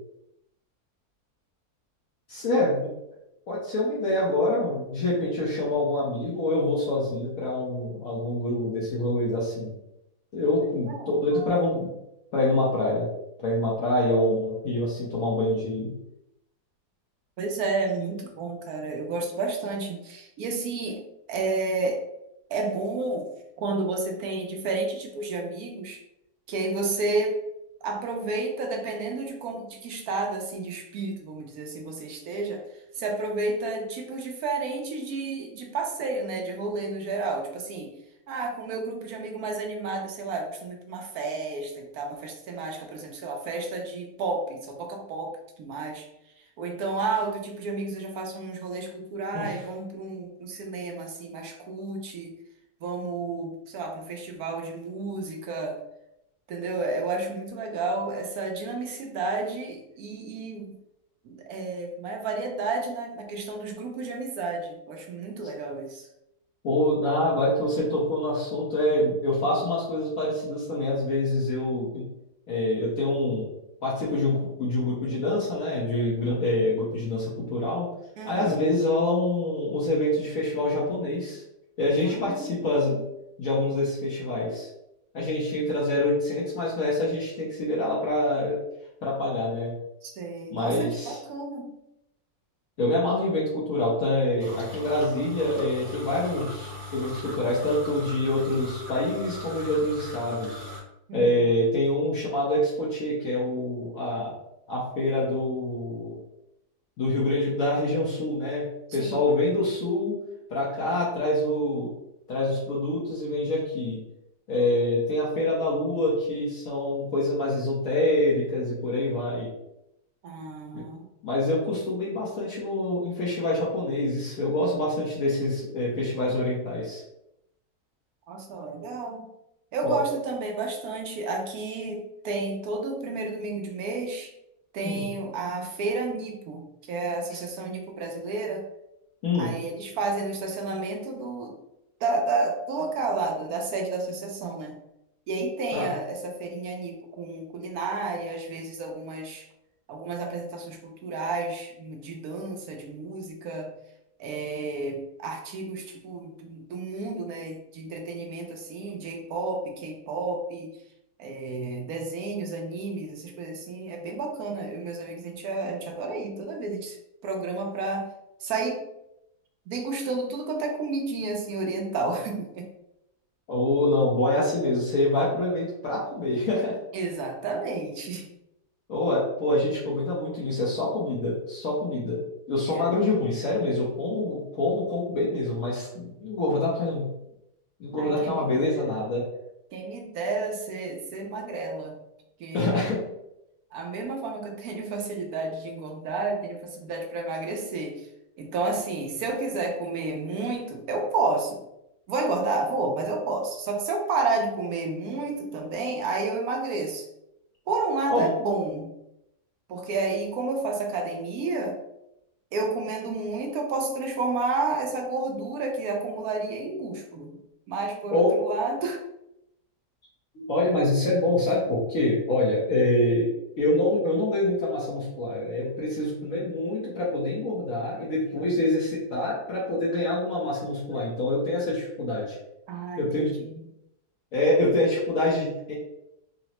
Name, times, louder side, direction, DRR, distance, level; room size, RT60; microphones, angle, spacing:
voice 1, 2.3-2.9 3.5-9.8 10.3-11.9 12.3-13.1 13.4-15.9 49.3-49.5 66.6-72.0 72.5-73.5 73.8-77.9 78.2-81.4 81.8-83.0 83.4-84.7 85.1-88.6 89.0-89.7 90.5-91.2 92.8-100.7 101.1-104.3 104.7-106.2 107.0-110.2 110.5-111.9 112.3-114.0 114.5-119.5 120.7-120.8 121.2-127.0 129.8-130.0 134.8-135.1 137.3-137.4 139.2-139.5 145.7-145.9 173.5-176.7 178.9-182.2 182.5-187.1 187.8-189.2 192.5-193.0 208.1-208.3 218.1-218.4 220.3-232.4 233.0-233.4 234.3-235.7, left 1 dB, 65° left, -5 dB, 1.1 m, -26 dB
voice 2, 10.9-11.6 17.4-21.0 21.3-22.0 22.5-23.3 23.6-26.0 26.5-27.4 27.8-32.6 32.9-37.9 38.3-46.1 46.6-52.3 52.8-55.8 56.5-60.7 61.2-66.1 78.2-78.6 82.0-82.6 90.0-91.7 101.1-101.5 109.0-109.2 120.2-121.1 128.3-129.3 129.7-134.3 134.7-138.6 139.4-141.5 142.0-144.8 145.3-149.5 149.9-153.7 154.2-160.7 161.2-167.0 167.2-168.1 168.4-168.8 169.7-172.7 176.9-178.3 182.7-182.9 188.0-188.9 189.7-192.0 192.4-192.8 193.7-198.1 198.4-201.6 202.1-207.1 207.7-208.9 209.7-211.8 212.5-217.4 217.7-219.0 232.7-233.6, right 3 dB, 75° right, 3 dB, 1.0 m, -31 dB
sound 1, 94.4-100.8, left 2 dB, 40° right, 1.0 m, -40 dB
3.9 x 2.0 x 2.9 m, 0.83 s
omnidirectional pair, 1.7 m